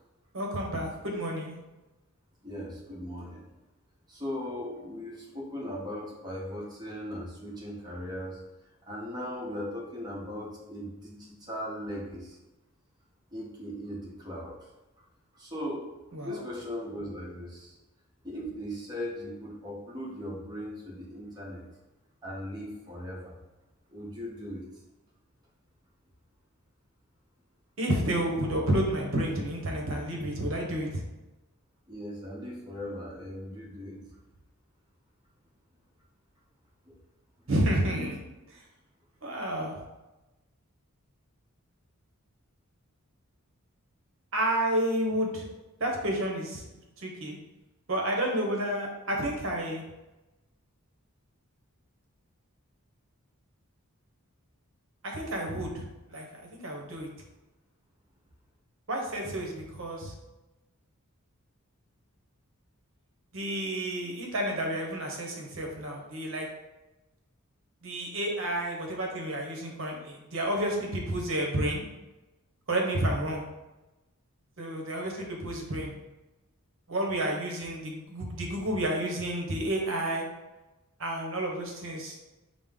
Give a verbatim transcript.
Welcome back. Good morning. Yes, good morning. So we've spoken about pivoting and switching careers, and now we are talking about a digital legacy, aka the cloud. So this Wow. question goes like this. If they said you could upload your brain to the internet and live forever, would you do it? If they would upload my brain to the internet and leave it, would I do it? Yes, and live forever, and would you do it? Wow. I would. That question is tricky, but I don't know whether. I think I. I think I would. Like, I think I would do it. Why I said so is because the internet that we are even accessing itself now, the like the A I, whatever thing we are using currently, they are obviously people's uh, brain. Correct me if I'm wrong. So they are obviously people's brain. What we are using, the, Goo- the Google we are using, the A I, and all of those things.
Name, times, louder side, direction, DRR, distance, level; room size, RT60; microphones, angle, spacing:
voice 1, 0.3-1.5 16.1-16.4 27.8-31.0 37.5-38.2 38.5-38.6 39.2-39.8 44.3-45.4 45.8-46.6 47.0-47.4 47.9-49.8 55.0-57.1 58.9-60.1 63.3-66.5 67.8-71.8 72.7-73.4 74.6-75.9 76.9-80.2 81.0-82.2, right 1 dB, 60° right, 0 dB, 0.9 m, -30 dB
voice 2, 2.4-3.5 4.1-8.4 8.9-12.4 13.3-14.5 15.3-15.9 16.2-17.7 18.2-21.7 22.2-23.3 23.9-24.7 28.1-28.2 31.9-34.0 36.9-37.0, equal, 20° right, -4 dB, 0.9 m, -38 dB
5.1 x 2.0 x 3.6 m, 1.0 s
head